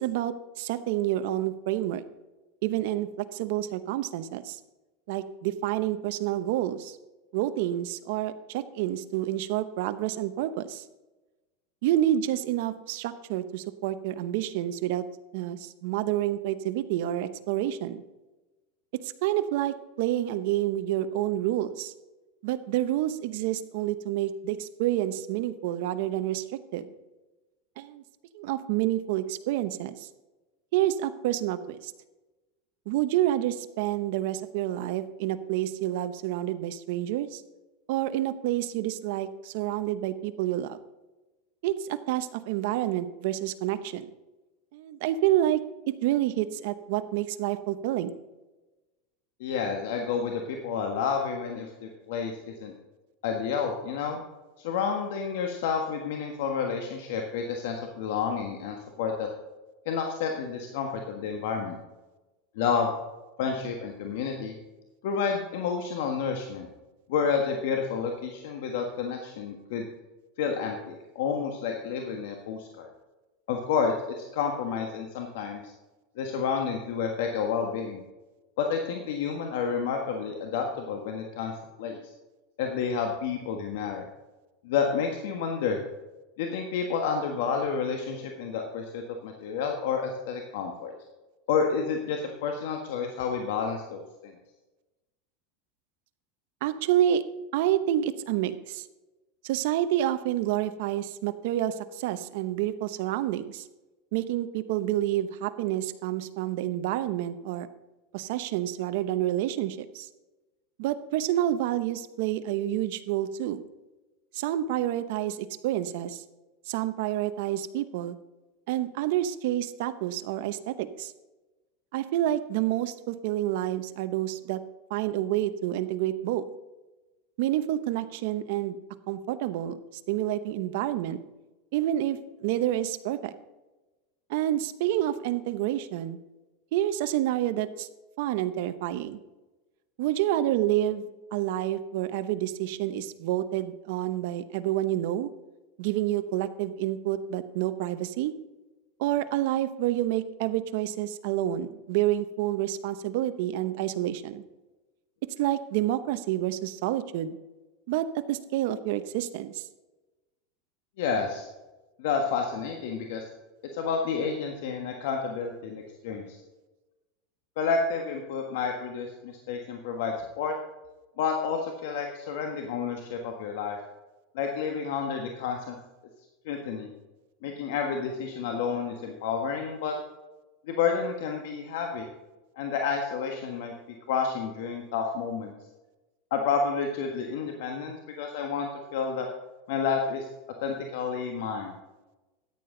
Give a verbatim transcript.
It's about setting your own framework, even in flexible circumstances, like defining personal goals, routines, or check ins to ensure progress and purpose. You need just enough structure to support your ambitions without uh, smothering creativity or exploration. It's kind of like playing a game with your own rules, but the rules exist only to make the experience meaningful rather than restrictive. And speaking of meaningful experiences, here's a personal twist. Would you rather spend the rest of your life in a place you love surrounded by strangers, or in a place you dislike surrounded by people you love? It's a test of environment versus connection. And I feel like it really hits at what makes life fulfilling. Yes, I go with the people I love even if the place isn't ideal, you know? Surrounding yourself with meaningful relationship create a sense of belonging and support that can offset the discomfort of the environment. Love, friendship, and community provide emotional nourishment, whereas a beautiful location without connection could feel empty, almost like living in a postcard. Of course, it's compromise and sometimes the surroundings do affect our well-being. But I think the humans are remarkably adaptable when it comes to place, if they have people who matter. That makes me wonder, do you think people undervalue relationship in the pursuit of material or aesthetic comforts? Or is it just a personal choice how we balance those things? Actually, I think it's a mix. Society often glorifies material success and beautiful surroundings, making people believe happiness comes from the environment or possessions rather than relationships. But personal values play a huge role too. Some prioritize experiences, some prioritize people, and others chase status or aesthetics. I feel like the most fulfilling lives are those that find a way to integrate both. Meaningful connection and a comfortable, stimulating environment, even if neither is perfect. And speaking of integration, here's a scenario that's fun and terrifying. Would you rather live a life where every decision is voted on by everyone you know, giving you collective input but no privacy? Or a life where you make every choices alone, bearing full responsibility and isolation? It's like democracy versus solitude, but at the scale of your existence. Yes, that's fascinating because it's about the agency and accountability in extremes. Collective input might reduce mistakes and provide support, but also feel like surrendering ownership of your life, like living under the constant scrutiny. Making every decision alone is empowering, but the burden can be heavy, and the isolation might be crushing during tough moments. I probably choose the independence because I want to feel that my life is authentically mine.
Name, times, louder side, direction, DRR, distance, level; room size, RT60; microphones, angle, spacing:
voice 1, 0.0-2.0 2.6-4.6 5.1-7.0 7.3-10.8 11.8-15.0 15.3-18.0 18.9-21.9 22.4-26.4 26.7-26.8 27.8-28.0 28.3-30.1 30.7-31.9 32.9-37.4 37.9-40.8 41.6-44.1 44.7-48.1 96.6-97.2 97.5-98.9 99.4-103.6 104.1-107.7 108.1-110.1 110.8-113.6 114.3-116.2 116.7-118.2 118.7-121.1 121.9-124.6 124.9-126.4 127.4-128.8 129.1-129.8 130.1-131.2 131.7-133.3 134.3-136.2 136.7-137.9 138.2-139.2 140.0-145.3 145.8-148.3 149.0-154.4 155.4-157.4 157.9-159.7, right 13 dB, 70° right, 12 dB, 0.8 m, -28 dB
voice 2, 49.4-52.7 53.2-54.2 54.6-59.3 59.8-61.8 62.5-62.9 63.4-64.6 65.0-66.7 67.1-69.9 70.4-72.9 73.5-73.9 74.3-75.7 76.2-78.0 78.6-81.5 81.8-82.0 82.6-84.1 84.6-85.8 86.4-90.9 91.5-94.3 161.0-161.5 162.0-163.2 163.7-166.4 167.6-170.5 171.2-173.8 174.3-175.8 176.4-176.9 177.4-179.9 180.7-182.1 182.6-183.7 184.1-185.5 186.3-189.3 189.7-190.2 190.6-191.7, left 6 dB, 75° left, 3 dB, 1.5 m, -30 dB
13.5 x 9.5 x 3.9 m, 1.1 s
supercardioid pair, 140°, 0 cm